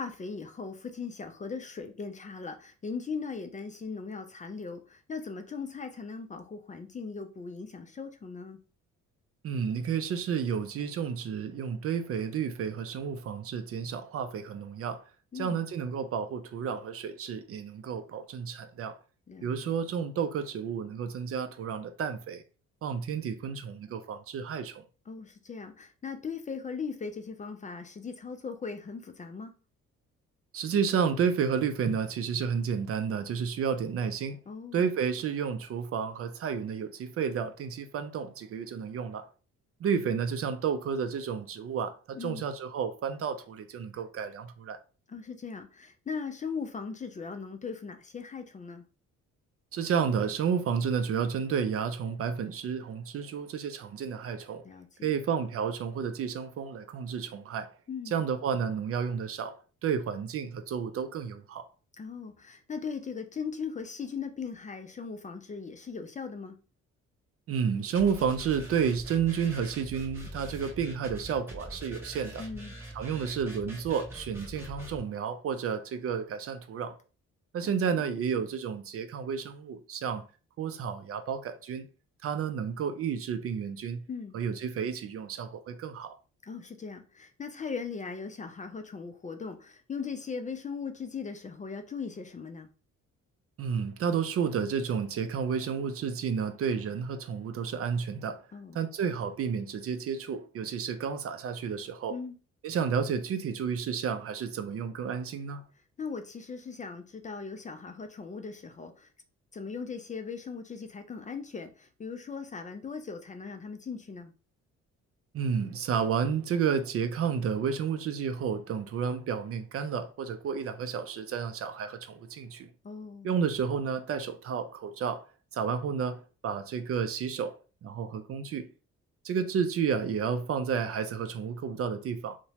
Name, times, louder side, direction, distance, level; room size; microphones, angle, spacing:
voice 1, 0.0-8.6 15.3-15.6 19.3-19.5 25.1-29.5 34.5-34.8 42.1-42.4 45.1-48.8 54.6-55.1 57.9-58.1 62.0-66.6 72.4-72.8 77.6-77.7 84.1-84.4 86.4-92.7 98.5-98.8 102.1-102.4 106.0-109.1 109.5-114.3 122.8-123.3, left 5 dB, 25° left, 0.4 m, -39 dB
voice 2, 9.4-15.0 15.3-19.0 19.4-22.4 22.8-24.8 30.5-34.4 34.7-39.3 39.8-44.8 49.7-54.6 55.0-57.7 58.1-61.7 67.5-72.5 72.9-77.0 77.5-80.2 80.6-81.9 82.2-84.0 84.3-86.2 93.6-98.4 98.7-102.2 102.6-105.6 115.3-122.7 123.2-125.2 125.5-128.7 129.2-132.4, right 7 dB, 50° right, 0.4 m, -31 dB
sound 1, 67.9-75.0, right 1 dB, 10° right, 0.9 m, -44 dB
2.9 x 2.1 x 2.8 m
cardioid pair, 90°, 30 cm